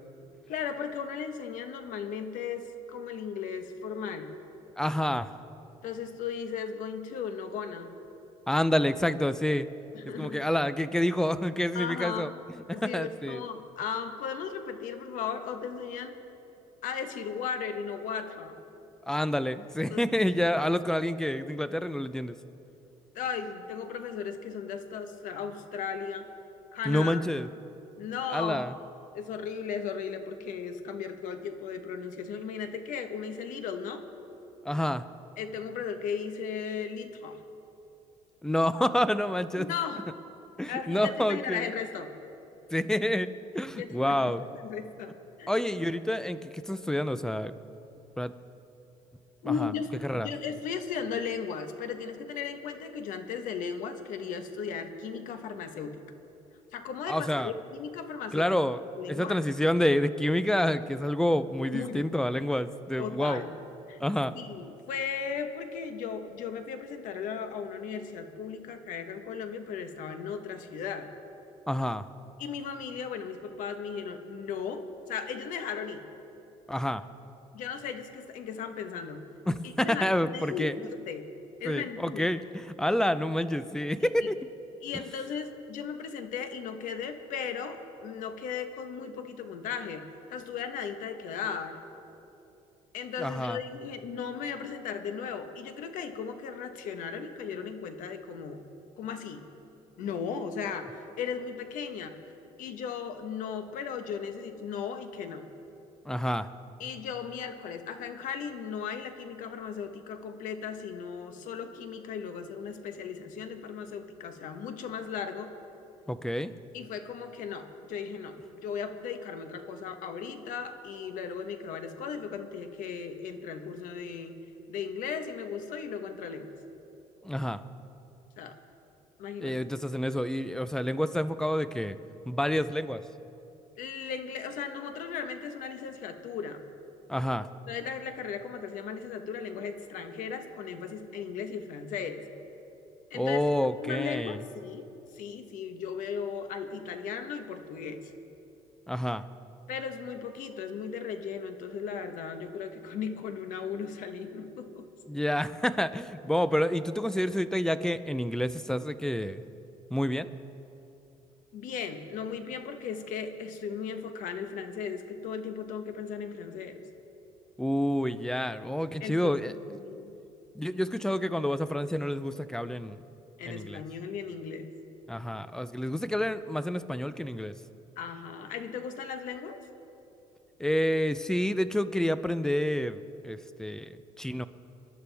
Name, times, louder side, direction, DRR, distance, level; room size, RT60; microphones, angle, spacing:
voice 1, 0.5-4.3 5.8-7.9 9.9-10.5 11.7-12.4 12.7-16.1 16.8-18.6 19.9-20.2 23.1-26.3 26.7-27.2 28.0-28.6 29.1-34.0 35.4-37.4 39.6-40.0 40.7-42.1 43.7-45.5 49.4-56.0 56.7-58.5 59.0-59.4 61.7-62.2 63.0-63.5 63.9-64.0 64.3-71.1 72.4-76.0 77.5-79.2 79.6-80.0 80.3-81.3 81.6-82.3 84.2-84.3 84.8-91.8 92.9-98.6 99.0-99.4 100.0-102.2 102.6-105.4 106.8-115.5 116.7-124.3 124.7-126.5 128.4-128.5 129.2-129.5 133.8-136.6 137.7-142.2 143.1-143.4 143.8-144.9 145.1-148.0 149.7-154.9 161.5-166.8 169.0-170.2 173.4-174.7 178.0-179.6, left 6 dB, 70° left, 7 dB, 1.2 m, -36 dB
voice 2, 4.8-5.3 8.5-9.7 10.1-12.3 12.7-13.4 19.1-22.4 26.9-27.5 28.3-28.7 34.6-35.0 38.4-39.7 40.6-41.7 42.7-43.3 43.5-44.4 45.5-47.5 48.2-48.3 49.4-49.7 50.0-50.3 57.1-57.5 58.3-58.8 59.1-63.4 64.0-64.3 71.7-72.0 76.7-77.0 79.5-80.9 81.6-84.3 84.9-85.0 93.2-93.6 106.1-106.5 116.1-116.5 127.2-127.6 129.4-132.0 132.3-133.0 137.1-137.5 143.1-144.4 148.9-149.2 155.1-159.4 159.9-160.3 167.6-169.5 170.5-173.0 173.5-173.8 175.1-177.5 180.6-184.5, left 1 dB, 5° left, 13 dB, 0.5 m, -28 dB
27.0 x 11.0 x 3.5 m, 2.9 s
cardioid pair, 110°, 14 cm